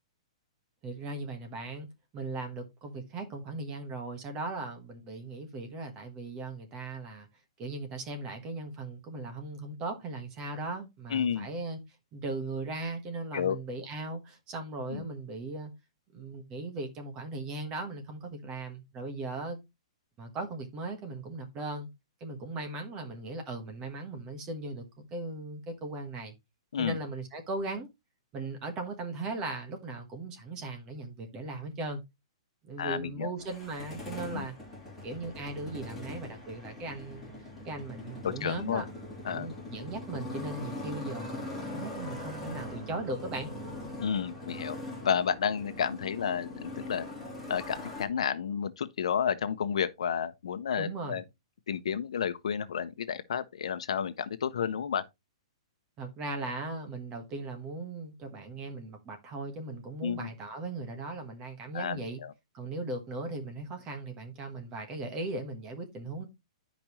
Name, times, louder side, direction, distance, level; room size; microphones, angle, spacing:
voice 1, 0.8-1.9 2.1-7.3 7.6-11.8 12.1-15.7 16.1-19.6 20.2-21.9 22.2-26.3 26.8-27.9 28.3-32.0 32.6-34.5 35.0-37.2 37.6-38.8 39.3-43.5 50.7-51.2 56.0-62.2 62.5-66.3, right 2 dB, 20° right, 1.3 m, -38 dB
voice 2, 11.1-11.5 13.3-13.6 14.9-15.0 26.7-27.0 32.8-33.3 34.3-34.5 38.2-38.8 39.2-39.5 44.0-44.8 45.0-47.0 47.5-51.2 51.7-55.0 60.0-60.3 61.7-62.3, left 7 dB, 75° left, 0.9 m, -31 dB
Motorcycle, 33.4-48.0, left 1 dB, ahead, 3.3 m, -41 dB
10.5 x 5.2 x 3.0 m
hypercardioid pair, 175°, 3 cm